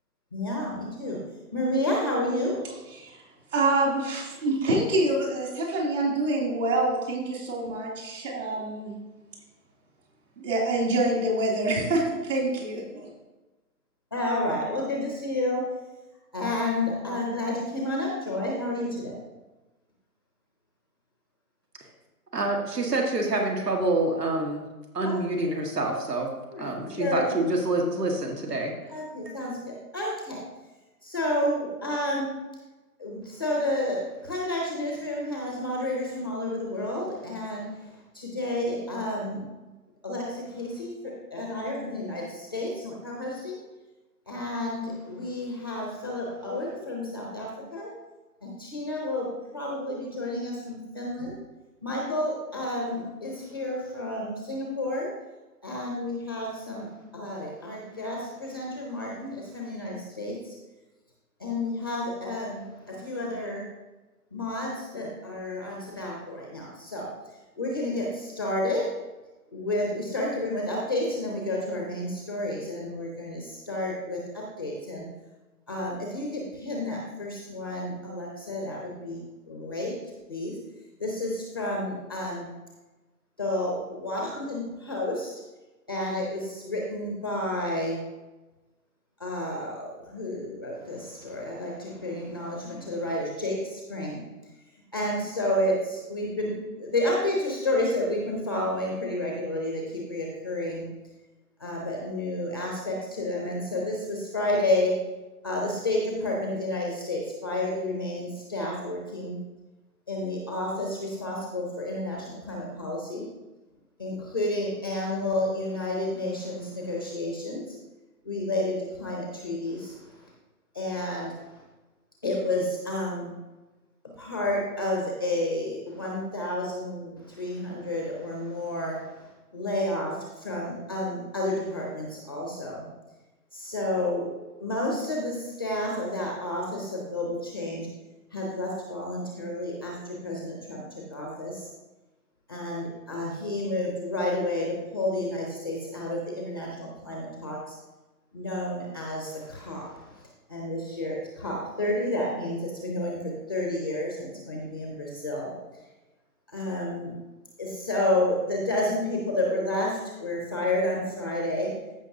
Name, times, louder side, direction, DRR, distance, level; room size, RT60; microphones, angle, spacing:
voice 1, 0.3-1.2 1.5-2.6 14.1-15.6 16.3-19.2 25.0-25.1 26.5-27.2 28.9-30.4 31.0-32.3 33.0-37.7 38.1-39.4 40.0-43.6 44.3-47.9 48.4-49.3 49.5-51.3 51.8-55.1 55.6-60.5 61.4-63.6 64.3-67.1 67.6-68.8 69.5-75.0 75.7-79.9 80.3-80.6 81.0-82.5 83.4-85.3 85.9-88.0 89.2-94.2 94.9-100.9 101.6-104.9 105.4-109.4 110.1-113.3 114.0-117.6 118.2-120.0 120.7-121.4 122.2-123.3 124.2-129.2 129.5-132.8 133.5-134.3 134.6-137.9 138.3-141.7 142.5-147.8 148.3-150.2 150.5-155.5 156.5-157.1 157.6-161.7, left 1 dB, 15° left, -1 dB, 0.6 m, -30 dB
voice 2, 3.5-9.0 10.4-13.1, right 2 dB, 50° right, -1 dB, 3.1 m, -26 dB
voice 3, 22.3-24.7 24.9-26.3 26.6-28.7, right 2 dB, 80° right, 1 dB, 1.9 m, -27 dB
14.5 x 5.6 x 2.7 m, 1.1 s
figure-of-eight pair, 150°, 46 cm